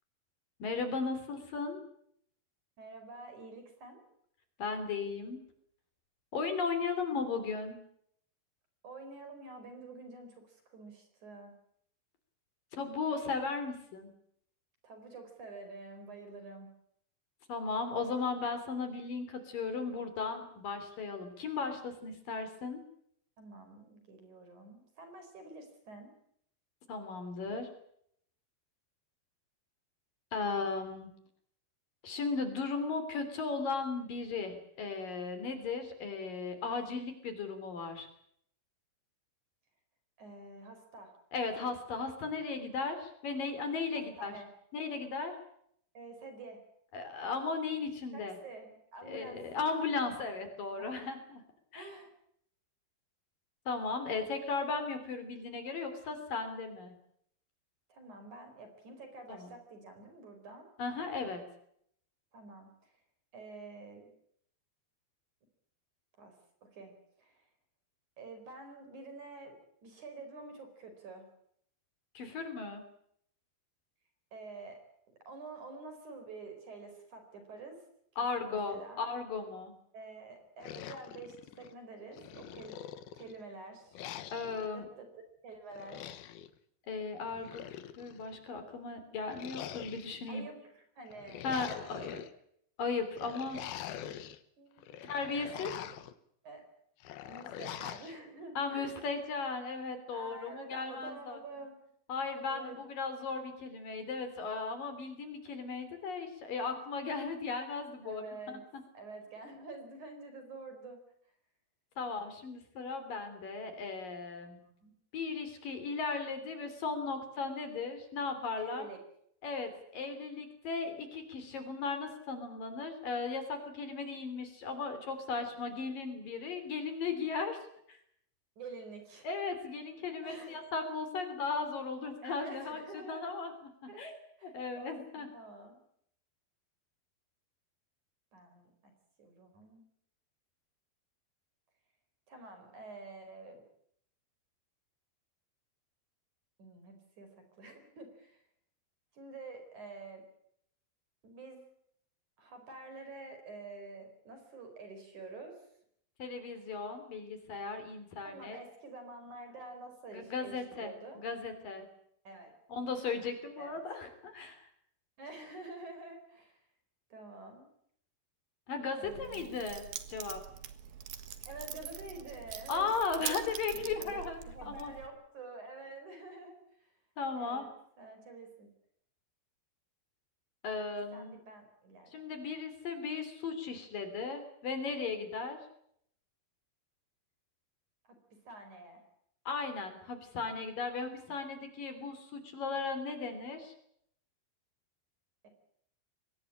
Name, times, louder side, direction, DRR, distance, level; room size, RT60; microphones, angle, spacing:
voice 1, 0.6-1.8 4.6-5.4 6.3-7.8 12.7-14.1 17.5-22.8 26.9-27.7 30.3-31.1 32.0-38.1 41.3-44.3 44.7-45.3 46.9-48.4 49.0-51.4 51.7-51.9 53.7-56.9 59.3-59.5 60.8-61.4 72.1-72.8 78.2-79.7 84.3-84.9 86.9-87.6 88.0-90.5 91.4-92.2 92.8-93.6 95.0-95.7 98.6-101.4 102.1-108.6 112.0-114.6 115.1-118.9 119.4-127.6 127.9-128.0 129.2-133.5 134.0-134.2 134.4-135.3 156.2-158.6 160.1-161.9 162.7-164.7 168.7-170.4 172.7-174.9 177.2-177.7 180.6-181.4 182.1-185.6 189.5-193.7, left 4 dB, 55° left, 9 dB, 4.6 m, -36 dB
voice 2, 2.8-4.0 8.8-11.5 14.8-16.7 23.4-26.1 40.2-41.1 44.0-44.5 45.9-46.6 48.1-49.4 50.8-50.9 51.8-52.1 57.9-60.7 62.3-62.9 63.3-64.1 66.2-66.3 66.6-66.9 67.2-67.5 68.2-71.3 74.3-74.8 75.2-77.8 78.4-79.0 79.9-82.8 83.1-84.0 84.7-85.1 85.4-86.2 90.3-92.2 94.6-95.0 95.5-95.7 96.4-96.6 97.2-99.0 100.1-101.8 102.4-102.8 108.0-108.6 108.9-111.0 114.4-114.9 118.6-119.0 128.6-129.3 130.2-130.6 132.2-133.3 133.9-134.0 134.4-135.8 138.3-138.9 139.2-139.8 142.3-143.6 146.6-147.3 147.6-148.4 149.1-150.2 151.2-151.6 152.4-155.6 158.2-161.2 162.2-162.5 163.6-164.0 165.2-166.6 167.1-167.7 169.0-169.7 171.5-172.9 173.2-173.3 173.7-176.9 177.4-177.7 178.0-178.7 181.1-182.1 188.0-188.2 188.4-189.0 195.4-195.5, right 3 dB, 45° right, 7 dB, 5.6 m, -48 dB
sound 1, 80.6-81.7 82.2-83.4 83.9-84.7 85.7-86.5 87.3-88.3 89.3-90.3 91.1-92.3 93.2-94.4 94.8-96.1 97.0-98.1, left 11 dB, 70° left, 2.9 m, -44 dB
Keys jangling, 169.1-175.1, right 10 dB, 65° right, 3.2 m, -44 dB
24.0 x 19.5 x 8.6 m, 0.69 s
omnidirectional pair, 5.0 m